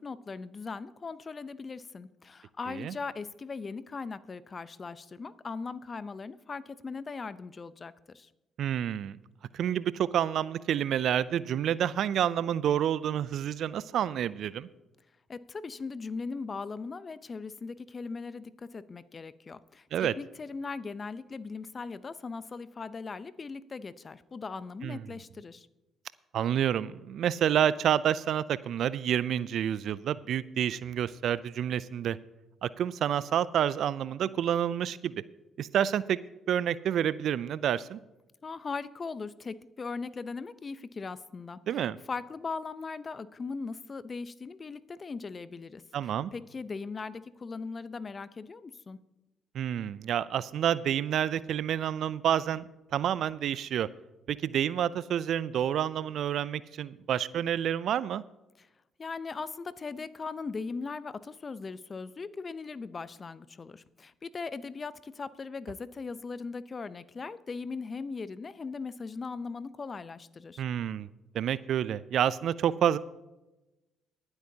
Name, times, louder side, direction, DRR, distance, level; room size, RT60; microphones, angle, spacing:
voice 1, 0.0-8.3 15.3-25.7 38.4-49.0 58.6-58.7 59.0-70.6, left 4 dB, 40° left, 16 dB, 0.7 m, -39 dB
voice 2, 8.6-9.2 9.5-14.7 19.9-20.1 24.8-25.0 26.3-32.2 32.6-35.2 35.6-36.2 36.5-38.0 41.7-42.0 45.9-46.3 49.5-52.7 52.9-53.9 54.3-58.2 70.6-71.1 71.3-73.0, right 10 dB, 65° right, 19 dB, 0.3 m, -28 dB
23.5 x 8.0 x 2.8 m, 1.0 s
hypercardioid pair, 50°, 0 cm